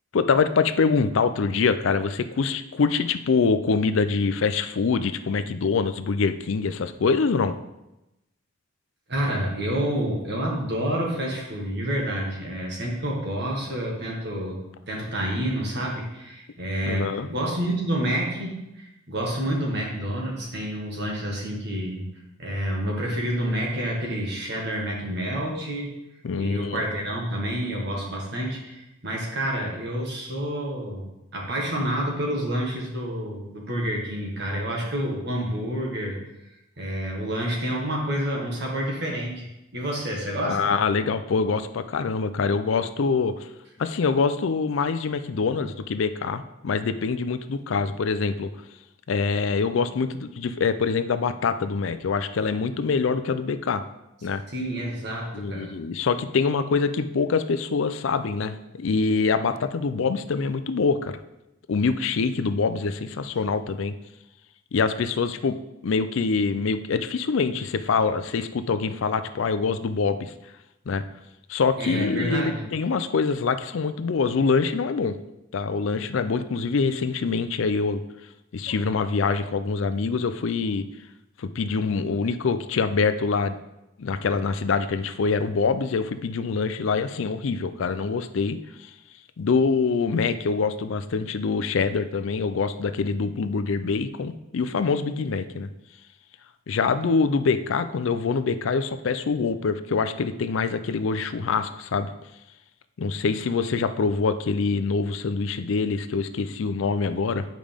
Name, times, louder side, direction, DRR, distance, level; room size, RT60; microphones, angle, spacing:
voice 1, 0.1-7.5 16.8-17.3 26.2-26.8 40.4-43.4 43.8-48.5 49.1-53.8 54.2-54.4 55.3-61.2 61.7-63.9 64.7-65.6 65.8-70.3 70.9-71.0 71.5-75.2 75.5-78.0 78.5-80.9 81.4-83.6 84.0-88.9 89.4-95.7 96.7-102.1 103.0-107.4, left 4 dB, 65° left, 11 dB, 0.4 m, -25 dB
voice 2, 9.1-14.6 14.9-22.1 22.4-25.9 26.4-31.1 31.3-36.2 36.8-40.7 54.5-55.8 71.8-72.7 78.7-78.8, right 1 dB, 55° right, -1 dB, 1.7 m, -28 dB
9.3 x 5.0 x 3.5 m, 0.92 s
head